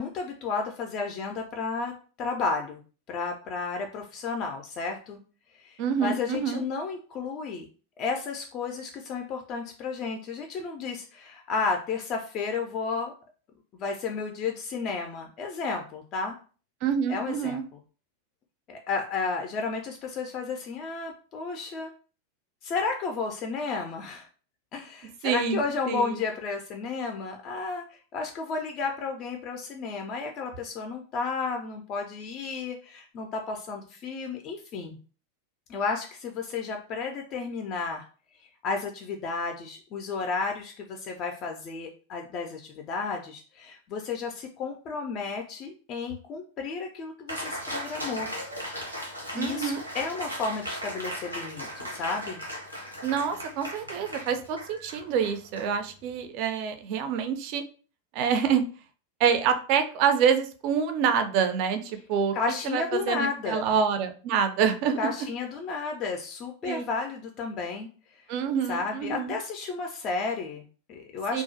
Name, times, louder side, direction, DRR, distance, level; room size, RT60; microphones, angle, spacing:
voice 1, 0.0-2.8 3.1-5.2 5.5-7.7 8.0-13.1 13.7-16.3 17.1-17.6 18.7-21.9 22.6-24.3 24.7-35.0 35.7-38.0 38.3-48.3 49.3-52.4 62.3-63.7 65.0-68.2 68.7-71.4, left 4 dB, 35° left, 3 dB, 0.3 m, -32 dB
voice 2, 5.8-6.6 16.8-17.6 25.2-26.2 49.3-49.8 53.0-57.6 58.1-58.6 59.2-62.4 62.6-65.0 66.6-66.8 68.3-69.3 71.3-71.4, right 7 dB, 45° right, 7 dB, 0.3 m, -26 dB
Cheering, 47.3-56.2, equal, 90° right, 0.7 m, -37 dB
2.3 x 2.0 x 2.6 m, 0.39 s
figure-of-eight pair, 90°, 0 cm